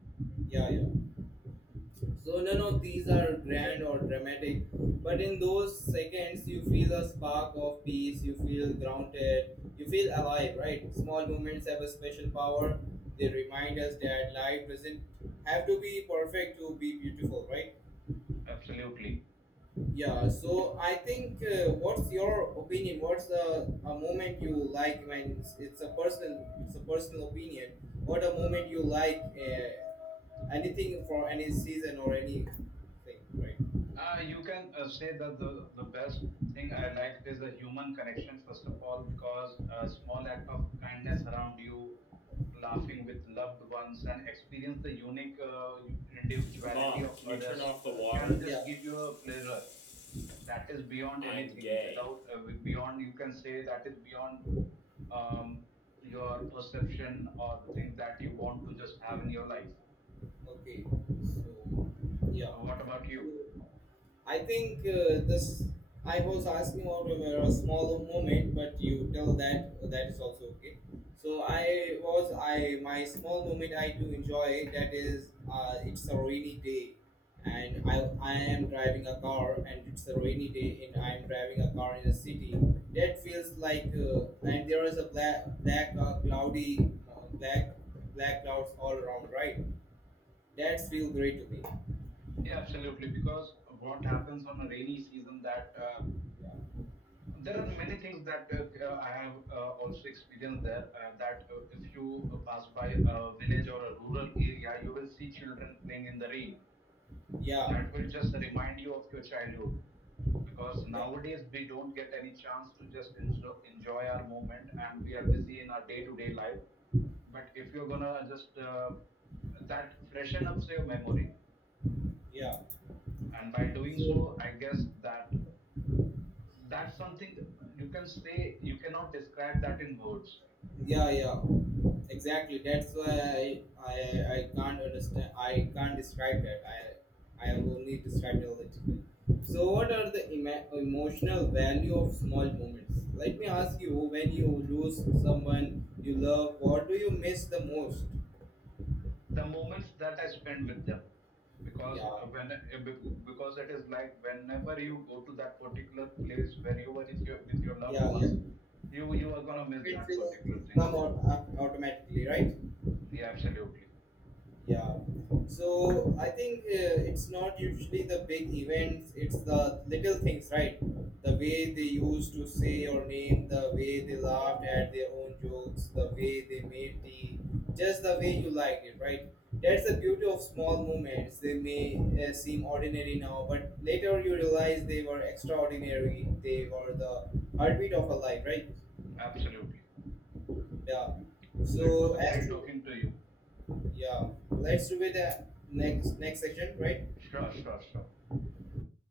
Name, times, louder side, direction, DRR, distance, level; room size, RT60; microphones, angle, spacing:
voice 1, 0.2-1.0 1.5-1.6 2.0-9.4 9.8-12.8 13.2-15.0 15.5-17.6 18.3-18.4 19.0-19.1 19.8-32.4 33.1-33.8 38.7-38.8 39.6-39.9 40.5-40.6 41.0-41.2 42.7-42.9 46.3-46.4 47.0-47.1 48.1-48.7 50.1-50.2 52.6-52.8 54.5-54.6 56.2-56.5 56.8-57.2 57.7-57.9 58.2-58.7 59.1-59.3 60.5-62.5 63.2-63.4 64.3-65.7 66.0-70.7 71.2-76.9 77.4-79.8 80.1-87.7 88.2-89.6 90.6-92.0 92.4-92.5 93.1-93.3 94.0-94.2 96.0-96.8 99.9-100.0 101.7-101.9 102.8-103.1 103.4-103.6 104.1-104.5 107.3-108.4 110.2-110.4 110.7-111.1 113.2-113.3 115.2-115.4 116.9-117.0 120.4-120.5 121.1-121.2 121.8-122.6 123.6-123.7 124.0-124.2 124.7-124.9 125.3-125.4 125.9-126.2 128.6-128.7 130.7-136.9 137.4-138.9 139.3-148.2 149.0-149.5 151.6-152.2 153.0-153.1 156.2-156.3 156.7-156.8 157.5-158.4 159.1-159.2 159.8-162.5 162.8-163.0 164.7-179.2 179.5-188.6 189.0-189.5 190.5-190.6 190.9-191.1 191.5-192.6 193.7-195.4 195.7-197.0 197.4-197.6 198.3-198.4 198.7-198.8, right 1 dB, 15° right, -1 dB, 0.3 m, -33 dB
voice 2, 18.5-19.2 34.0-36.2 36.6-41.9 42.5-49.6 50.4-54.4 55.1-55.6 56.0-59.7 62.5-63.3 92.4-96.0 97.3-106.6 107.6-109.8 110.6-116.6 117.3-119.0 119.5-121.3 123.3-125.2 126.5-127.4 127.7-130.4 149.4-151.0 151.6-158.3 158.9-160.8 163.1-163.9 189.2-189.8 191.8-193.1 197.3-198.1, right 2 dB, 50° right, 3 dB, 0.7 m, -41 dB
Speech, 46.3-50.5 51.2-52.1, right 1 dB, 75° left, 0.7 m, -39 dB
2.6 x 2.5 x 2.8 m, 0.38 s
head